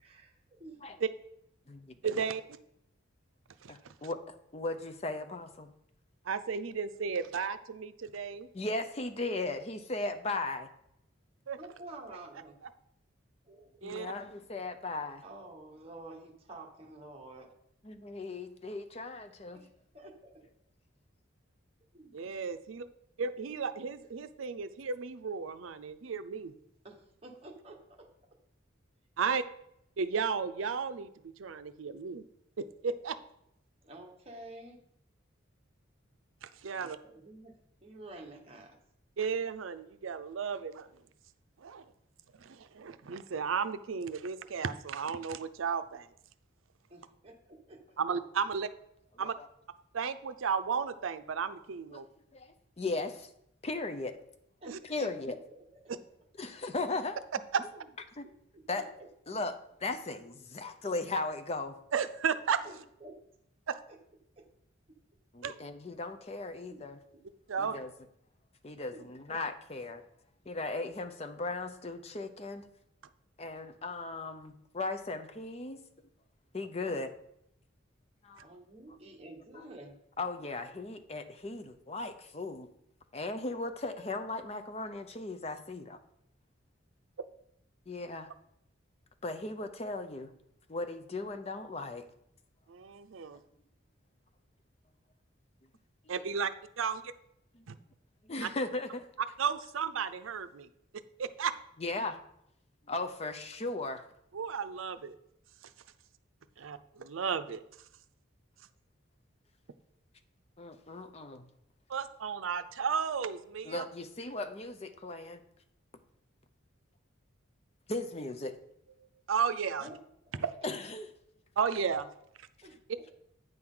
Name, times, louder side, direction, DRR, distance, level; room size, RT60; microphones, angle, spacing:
voice 1, 0.0-1.0 11.5-12.6 13.4-13.8 15.2-17.5 19.5-19.7 19.9-20.3 21.9-22.4 26.8-28.1 33.8-34.8 36.7-37.5 37.8-38.8 46.9-47.8 54.6-55.6 57.7-57.8 58.7-59.1 62.6-63.2 63.9-64.0 66.7-66.8 67.1-67.2 68.9-69.4 76.8-77.2 78.4-79.9 119.8-120.0 122.6-123.1, right 2 dB, 30° right, 0 dB, 1.2 m, -50 dB
voice 2, 2.0-2.4 3.6-3.9 6.3-8.5 11.5-11.6 13.8-14.1 22.1-22.9 23.2-26.5 29.2-29.4 30.0-31.1 31.4-32.2 32.6-33.2 36.4-37.0 39.2-40.9 41.6-41.8 42.4-46.1 48.0-48.7 49.2-49.4 49.9-52.0 54.7-54.8 55.9-56.0 61.9-62.6 65.4-65.5 67.5-67.8 92.7-93.4 96.1-96.5 96.8-97.1 97.7-97.8 98.4-98.5 99.4-100.7 101.2-101.5 104.3-105.1 106.6-107.6 111.9-113.8 119.3-119.9 120.4-120.5 121.6-122.1, right 6 dB, 85° right, 11 dB, 0.5 m, -34 dB
voice 3, 3.7-5.7 8.5-10.7 13.8-15.2 17.8-19.6 49.2-49.5 51.9-52.0 52.3-52.5 52.8-53.3 53.6-54.2 54.8-55.4 56.4-57.2 58.2-58.3 58.7-58.8 59.3-59.5 59.8-61.8 65.3-67.0 67.6-67.9 68.6-70.0 70.5-72.6 73.4-75.8 76.5-77.1 78.2-78.5 79.5-79.7 80.2-82.7 83.1-86.0 87.9-88.3 89.2-90.3 90.7-92.1 97.5-97.6 98.2-99.1 101.8-102.2 102.9-104.0 110.6-111.5 113.6-115.4 117.9-118.6 120.6-121.1, left 2 dB, 30° left, 9 dB, 0.6 m, -37 dB
9.0 x 6.1 x 3.8 m, 0.75 s
head